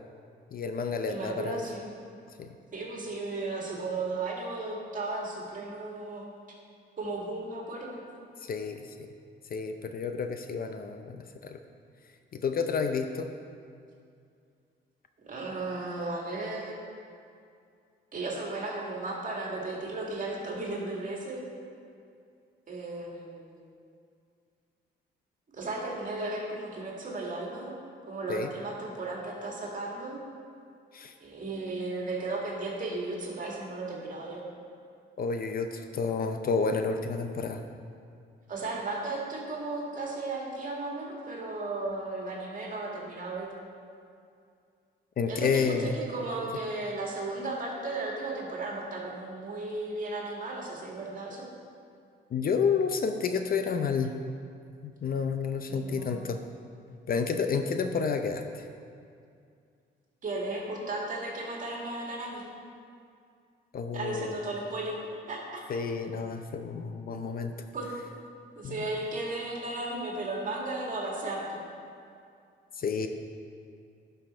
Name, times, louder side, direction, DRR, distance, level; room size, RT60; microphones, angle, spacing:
voice 1, 0.5-1.6 2.4-2.6 8.4-8.8 9.5-11.6 12.3-13.3 28.3-28.5 30.9-31.1 35.2-37.6 45.2-46.0 52.3-54.1 54.8-56.4 57.1-58.6 63.7-64.4 65.7-67.5 68.6-68.8 72.8-73.1, left 5 dB, 45° left, 6 dB, 0.6 m, -30 dB
voice 2, 1.1-1.9 2.7-6.3 7.0-8.0 15.2-16.9 18.1-21.4 22.7-23.6 25.5-27.7 28.1-30.2 31.2-34.4 38.5-43.5 45.3-51.5 55.7-56.2 60.2-62.4 63.9-65.0 65.3-65.6 67.7-67.9 68.5-71.6, right 2 dB, 40° right, -2 dB, 2.2 m, -35 dB
11.0 x 5.7 x 4.4 m, 2.4 s
cardioid pair, 90°, 20 cm